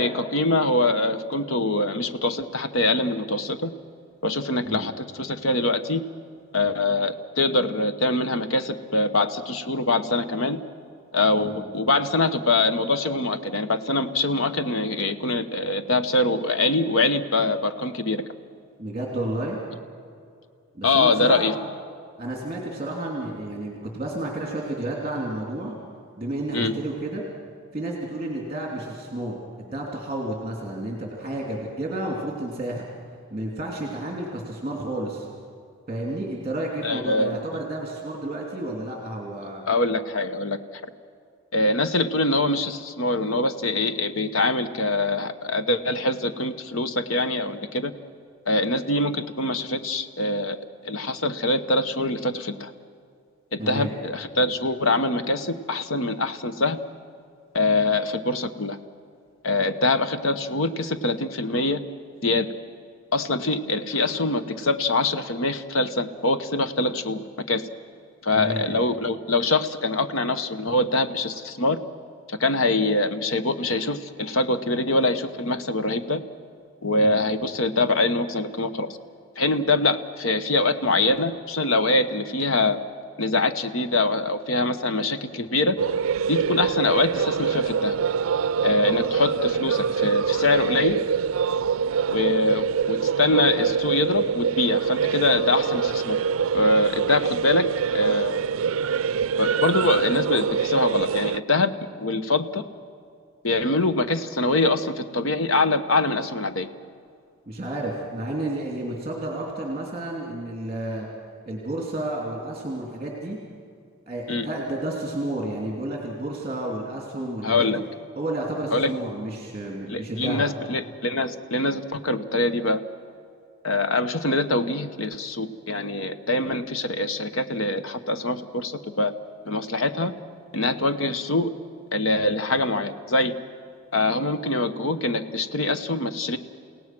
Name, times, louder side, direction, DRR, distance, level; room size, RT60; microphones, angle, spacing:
voice 1, 0.0-3.7 4.2-6.0 6.5-10.6 11.1-18.2 20.8-21.5 26.5-26.7 36.8-37.4 39.7-40.6 41.5-47.9 48.5-52.7 53.5-56.8 57.5-58.8 59.4-61.8 62.2-62.5 63.1-67.6 68.2-71.8 72.3-76.2 76.8-79.0 79.4-82.8 83.2-85.8 86.3-87.9 88.6-91.0 92.1-96.2 96.5-97.7 97.9-98.4 99.4-101.7 102.0-102.6 103.4-106.7 114.3-114.5 117.4-117.8 118.7-118.9 119.9-122.8 123.6-129.1 129.4-130.1 130.5-131.5 131.9-133.3 133.9-136.4, left 2 dB, 85° left, 10 dB, 1.1 m, -24 dB
voice 2, 18.8-19.6 20.8-21.5 22.2-25.8 26.2-27.2 27.7-32.8 33.3-35.3 35.9-39.7 53.6-53.9 68.3-68.7 77.0-77.2 107.5-111.1 111.4-113.4 114.1-117.6 118.2-120.5, right 1 dB, 30° right, -1 dB, 3.0 m, -31 dB
sound 1, 85.8-101.4, right 6 dB, 90° right, 0.4 m, -25 dB
29.5 x 17.5 x 6.1 m, 2.3 s
head